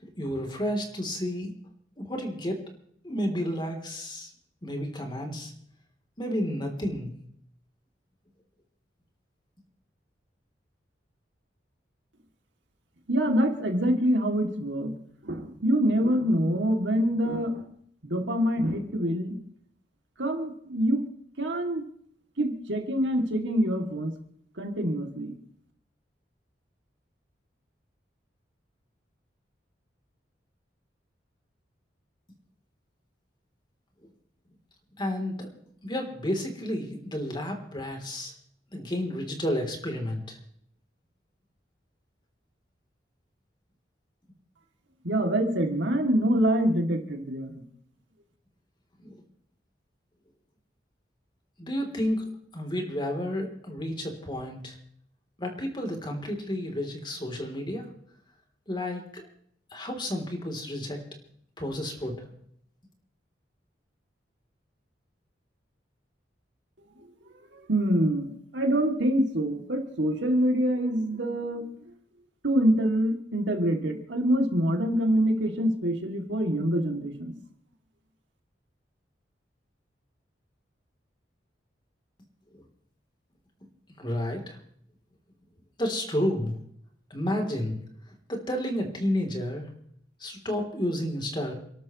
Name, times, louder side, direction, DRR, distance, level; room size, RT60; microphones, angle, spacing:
voice 1, 0.0-1.5 2.0-2.6 3.0-4.3 4.6-5.5 6.2-7.1 34.0-34.1 35.0-35.5 35.8-38.3 38.7-40.4 49.0-49.2 51.6-52.2 52.5-54.8 55.4-57.9 58.7-59.3 59.7-61.0 61.6-62.3 82.5-82.6 84.0-84.6 85.8-86.6 87.1-87.8 88.3-89.7 90.2-91.5, left 1 dB, 25° left, 2 dB, 3.5 m, -31 dB
voice 2, 13.1-14.9 15.2-17.6 18.0-19.4 20.2-21.0 21.4-21.8 22.4-24.1 24.6-25.3 45.0-47.6 67.5-71.7 72.4-77.3, equal, 85° right, 3 dB, 2.8 m, -25 dB
29.0 x 12.5 x 3.2 m, 0.66 s
head